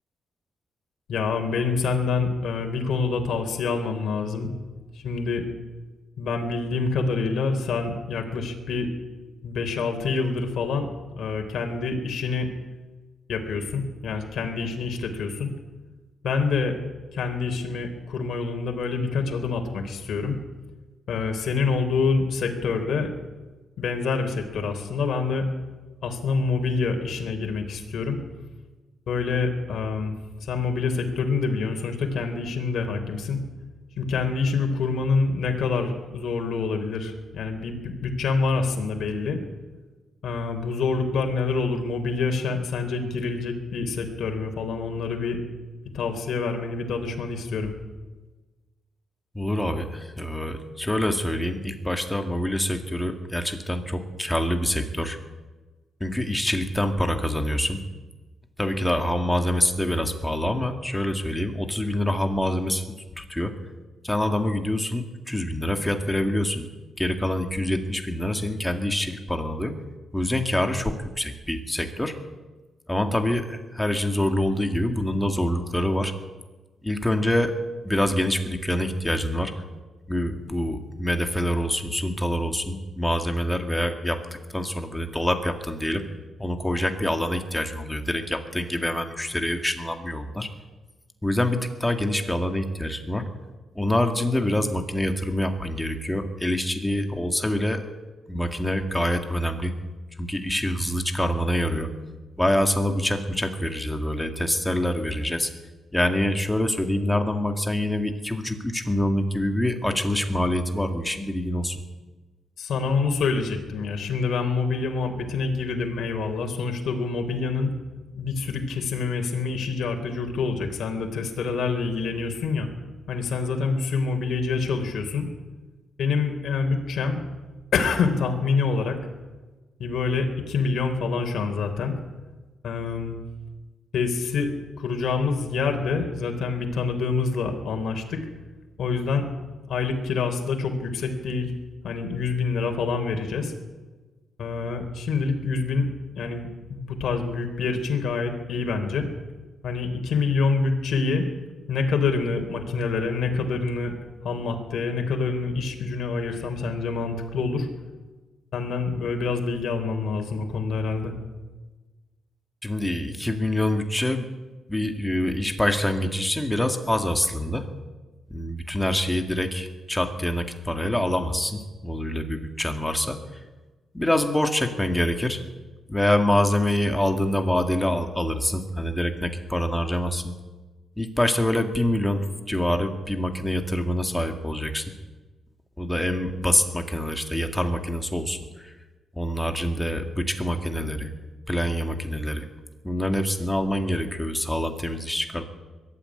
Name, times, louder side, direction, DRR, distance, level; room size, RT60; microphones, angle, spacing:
voice 1, 1.1-4.5 4.9-5.4 6.2-8.9 9.4-10.9 11.2-12.5 13.3-15.5 16.2-16.8 17.1-20.4 21.1-23.1 23.8-25.5 26.0-28.2 29.1-30.1 30.4-33.4 34.0-39.4 40.2-45.4 45.9-47.7 112.6-117.7 118.1-122.7 123.1-125.3 126.0-127.2 127.7-129.0 129.8-131.9 132.6-133.2 133.9-138.2 138.8-139.3 139.7-141.5 141.8-143.5 144.4-149.1 149.6-151.3 151.7-154.0 154.2-157.7 158.5-161.1, left 4 dB, 70° left, 4 dB, 3.7 m, -26 dB
voice 2, 49.3-55.2 56.0-57.8 58.6-62.8 63.2-63.5 64.0-66.7 67.0-69.7 70.1-72.2 72.9-76.1 76.8-77.5 77.8-79.5 80.1-84.2 84.5-86.0 86.4-90.5 91.2-93.3 93.8-97.8 98.3-99.7 100.2-101.9 102.4-105.5 105.9-111.8 162.6-164.3 164.7-167.7 168.3-173.2 173.9-175.4 175.9-180.3 181.0-184.8 185.8-188.7 189.1-191.1 191.5-192.5 192.8-195.4, left 1 dB, 10° left, 5 dB, 2.1 m, -25 dB
22.5 x 13.0 x 9.8 m, 1.2 s
cardioid pair, 135°, 0 cm